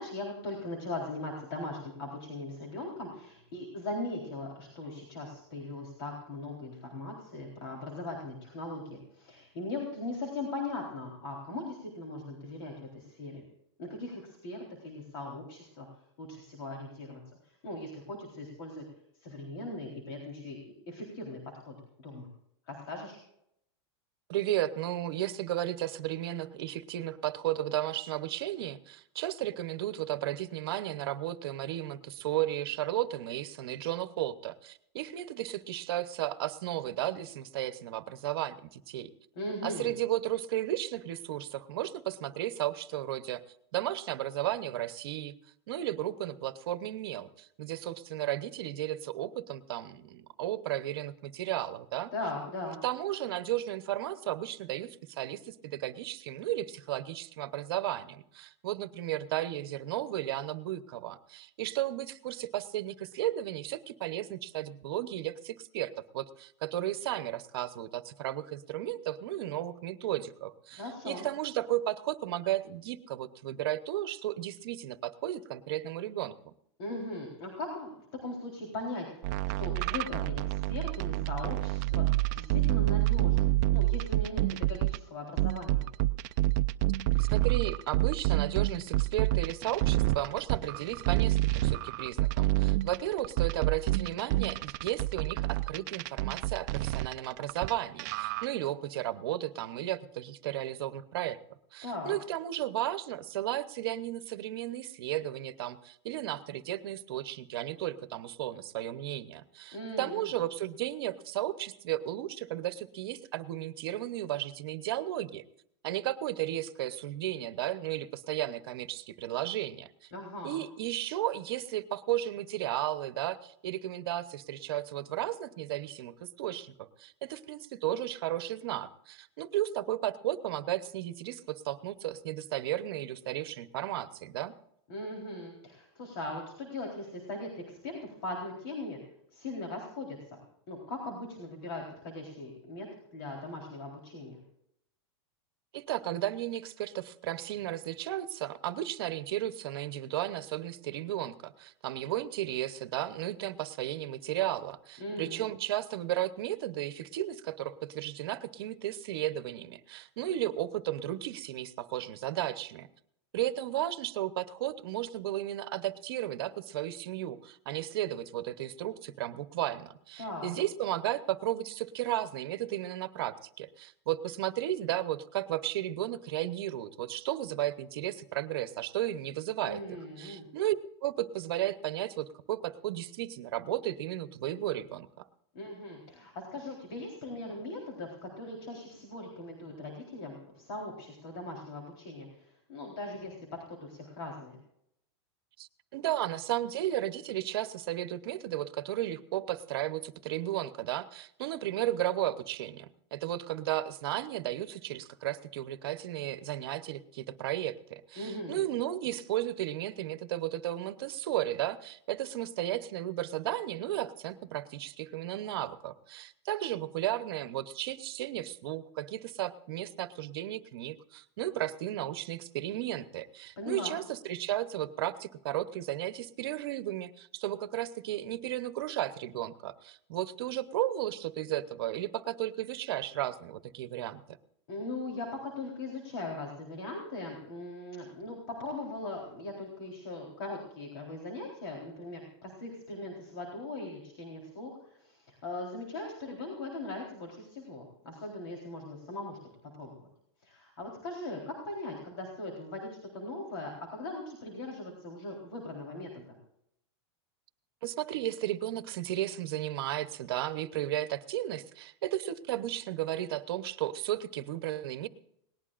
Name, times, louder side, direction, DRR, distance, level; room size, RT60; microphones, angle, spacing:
voice 1, 0.0-13.4 13.8-15.9 16.2-18.8 19.2-22.3 22.7-23.2 39.4-39.9 52.1-52.8 70.7-71.3 76.8-79.3 79.6-85.9 101.8-102.2 109.7-110.3 120.1-120.6 134.9-139.0 139.3-140.4 140.7-144.4 155.0-155.5 170.2-170.5 179.6-180.5 185.5-194.6 208.2-208.6 223.6-224.0 234.7-249.4 249.8-250.1 250.4-256.2, left 2 dB, 60° left, 0 dB, 4.0 m, -39 dB
voice 2, 24.3-39.1 39.6-43.4 43.7-45.3 45.7-52.1 52.8-76.5 87.2-101.4 101.7-115.4 115.8-119.9 120.4-134.5 145.7-162.9 163.3-179.8 180.2-180.8 181.0-185.3 195.6-234.4 257.8-265.1, right 13 dB, 60° right, 13 dB, 0.9 m, -34 dB
sound 1, 79.2-85.0 85.4-97.7 98.0-98.5, right 18 dB, 40° right, 0.4 m, -28 dB
20.0 x 19.0 x 2.5 m, 0.74 s
supercardioid pair, 165°, 14 cm